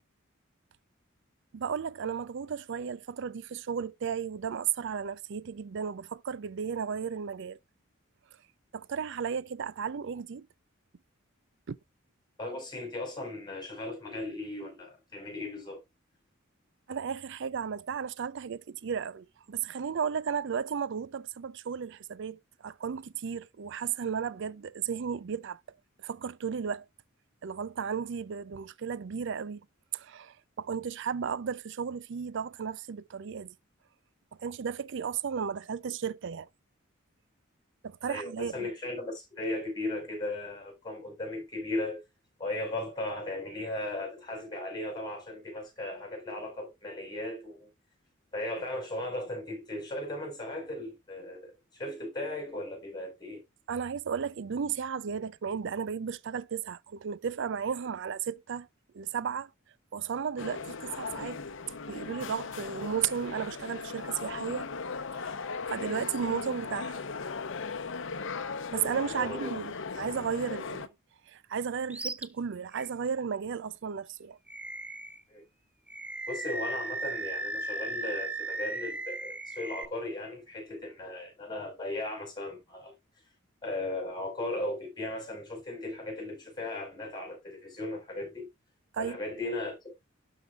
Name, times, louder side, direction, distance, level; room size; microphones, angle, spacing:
voice 1, 1.5-7.6 8.7-10.5 11.7-11.8 16.9-25.6 26.0-26.9 27.4-29.6 29.9-33.5 34.4-36.5 37.8-38.7 53.7-58.7 58.9-59.5 59.9-61.4 61.9-64.7 65.1-65.3 65.7-67.0 68.7-70.9 71.3-74.4 88.9-89.2, right 7 dB, 65° right, 0.5 m, -34 dB
voice 2, 12.4-15.8 38.1-42.0 42.4-47.7 48.3-53.4 69.0-69.5 75.3-75.4 76.3-82.9 83.6-88.5 89.0-90.0, left 1 dB, 20° left, 5.1 m, -37 dB
sound 1, 60.4-70.9, left 4 dB, 65° left, 0.8 m, -38 dB
Animal, 71.9-72.3 72.7-72.9 74.5-75.2 75.9-79.9, right 2 dB, 5° right, 0.5 m, -36 dB
12.0 x 4.8 x 2.4 m
head